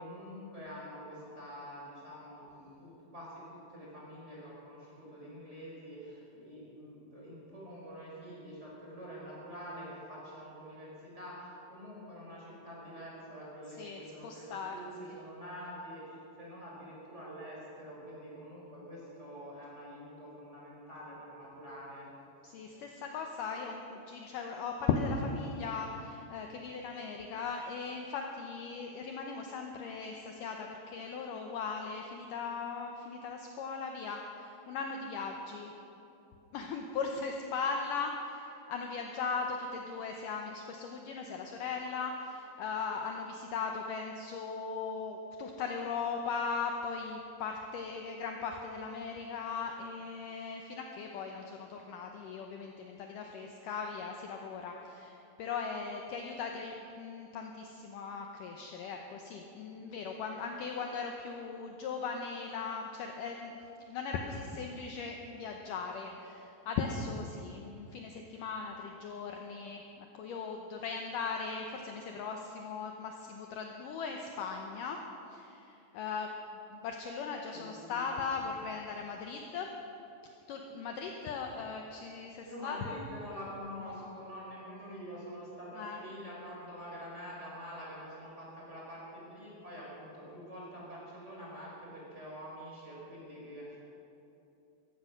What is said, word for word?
Comunque hanno questa diciamo, mhmm, tut quasi tutte le famiglie che ho conosciuto di inglesi i mhmm, impongono ai figli, cioè per loro è naturale che facciano l'università comunque in una città diversa da quella in Sì, cui sono cresciuti, spostarsi. sono nati, se non addirittura all'estero, quindi comunque questo è un aiuto fondamentale per maturare. Sì, stessa cosa, io ho un cugino, cioè ho parte della famiglia eh, che vive in America e infatti rimanevo sempre estasiata perché loro uguale, finita, finita la scuola, via, un anno di viaggi, borsa in spalla, hanno viaggiato, tutte e due, sia questo cugino sia la sorella, eh, hanno visitato penso tutta l'Europa, poi parte, gran parte dell'America e fino a che poi non sono tornati, ovviamente mentalità fresca, via, si lavora. Però è- ti aiuta, ti ai- mh, tantissimo a crescere, ecco sì, mh, vero, quan- anche io quando ero più giovane la- cioè, ehm, non era così semplice viaggiare. Adesso sì, un fine settimana, tre giorni. Ecco, io dovrei andare forse mese prossimo, al massimo tra due in Spagna. Eh, Barcellona già sono stata, vorrei andare a Madrid. Tu, Madrid, eh, ci sei Io stata? Madrid non la conosco, no, nemmeno io. Sono stata a Eh, Siviglia, Cordova, Granada, Malaga, mi sono fatta quella parte lì, poi appunto più volte a Barcellona, ma anche perché ho amici e quindi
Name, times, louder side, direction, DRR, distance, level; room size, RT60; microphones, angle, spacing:
voice 1, 0.0-22.1 77.5-78.1 78.4-78.6 82.4-93.8, equal, 15° right, -5 dB, 4.6 m, -46 dB
voice 2, 13.8-14.8 22.4-35.7 36.5-63.6 63.9-75.0 75.3-76.3 76.7-79.7 80.5-83.0 83.9-84.1 85.8-86.0, left 5 dB, 75° left, 3 dB, 2.1 m, -38 dB
15.0 x 15.0 x 6.4 m, 2.9 s
omnidirectional pair, 4.7 m